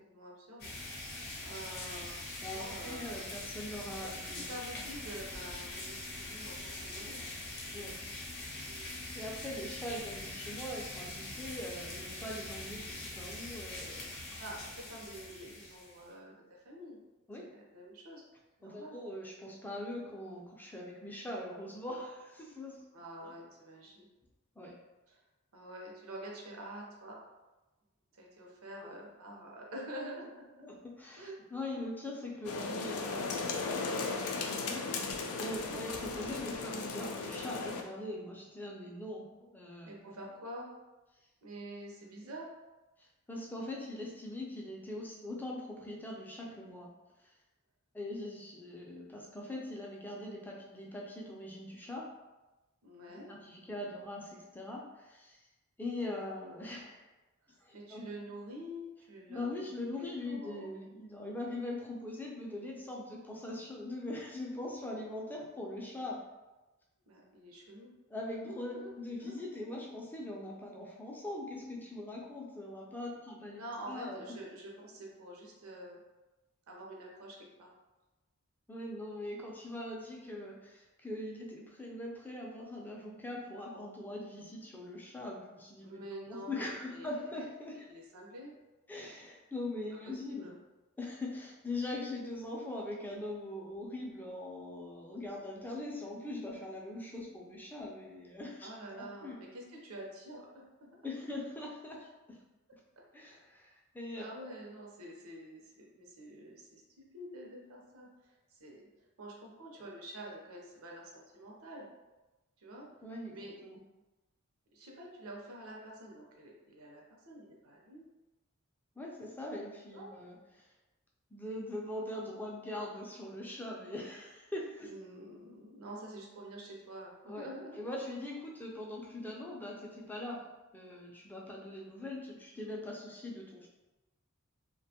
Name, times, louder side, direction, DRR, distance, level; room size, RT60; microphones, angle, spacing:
voice 1, 0.1-0.7 1.4-3.3 4.0-8.0 8.6-8.9 14.4-17.0 17.4-18.2 18.6-19.0 22.9-24.1 25.1-25.2 25.5-27.2 28.1-30.5 31.2-31.3 31.7-31.8 35.5-35.8 39.8-40.7 41.4-42.5 52.8-53.3 57.4-59.7 60.0-60.7 67.1-67.9 68.3-68.9 69.2-69.6 73.5-76.0 76.7-77.7 85.8-87.5 87.9-88.5 90.0-90.5 98.6-101.0 103.2-103.4 104.2-106.8 107.1-108.1 108.5-108.8 109.2-111.9 112.6-112.9 113.3-113.5 114.7-118.0 119.9-120.1 124.8-127.8, right 1 dB, 75° right, -2 dB, 0.6 m, -47 dB
sound 1, 0.6-16.1, left 2 dB, 50° left, 0.7 m, -43 dB
voice 2, 2.4-4.5 7.7-8.5 9.1-14.2 17.3-17.5 18.6-22.8 23.2-23.3 24.6-24.8 28.8-29.0 30.6-39.9 43.0-46.9 47.9-52.1 53.1-55.4 55.8-57.1 57.6-58.1 59.3-66.2 68.1-73.6 73.9-74.4 78.7-86.0 86.3-87.9 88.9-90.5 91.0-98.7 99.0-99.4 101.0-102.4 103.1-104.5 113.0-113.8 119.0-120.7 121.3-124.9 127.2-130.5 130.7-133.7, left 1 dB, 10° left, -2 dB, 0.4 m, -42 dB
sound 2, 32.4-37.8, left 4 dB, 90° left, 0.4 m, -36 dB
2.5 x 2.2 x 2.8 m, 1.1 s
head